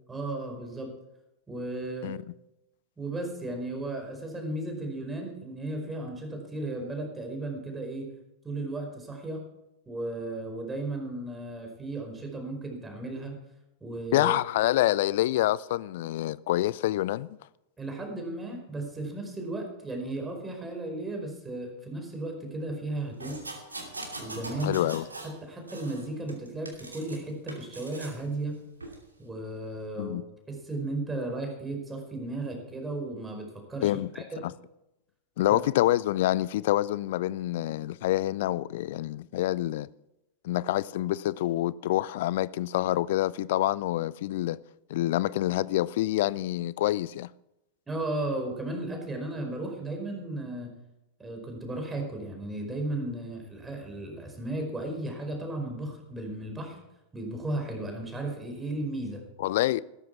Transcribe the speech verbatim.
آه، آه، بالضبط. و وبس يعني هو أساسًا ميزة اليونان إن هي فيها أنشطة كتير، هي بلد تقريبًا كده إيه، طول الوقت صاحية و ودايمًا آه، في أنشطة ممكن تعملها، فيها وإلى حياة ليلية أصلا آه، كويسة يونان. حدٍ ما، بس في نفس الوقت يعني هي آه فيها حياة ليلية، بس آه، في نفس الوقت كده فيها هدوء وجمال. حلو أوي. حتى حتى المزيكا اللي بتتلعب في كل حتة في الشوارع هادية، و- مم. وتحس إن أنت رايح إيه تصفي دماغك كده وما بتفكرش في فهمتك حاجة. آه. اللي هو في توازن، يعني في توازن ما بين آه، الحياة هنا ويعني الحياة ال- إنك عايز تنبسط وتروح أماكن سهر وكده، في طبعا، وفي ال- الأماكن الهادية، وفي يعني كويس يعني. اه آه، وكمان الاكل يعني انا بروح دايما، آه، آه، كنت بروح اكل يعني دايما، آه، الأ- الاسماك واي حاجه طالعه من البحر بال- من البحر بيطبخوها حلو، انا مش عارف ايه ايه الميزه. والله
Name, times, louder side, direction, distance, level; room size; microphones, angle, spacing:
voice 1, 0.1-0.9 1.5-2.2 3.0-8.1 8.4-9.4 9.9-13.4 13.8-14.3 17.8-23.4 24.2-24.8 25.2-28.6 29.2-30.2 30.5-34.4 35.5-35.6 47.9-50.7 51.2-56.8 57.1-59.2, right 2 dB, 15° right, 4.9 m, -35 dB
voice 2, 14.1-17.3 24.6-25.0 30.0-30.2 33.8-34.1 34.4-34.5 35.4-39.9 40.4-44.6 44.9-47.3 59.4-59.8, left 15 dB, 55° left, 0.5 m, -27 dB
sound 1, 23.2-25.4 25.7-27.2 27.5-28.2 28.8-29.0, right 2 dB, 80° right, 2.9 m, -41 dB
16.0 x 13.5 x 4.7 m
figure-of-eight pair, 90°, 0 cm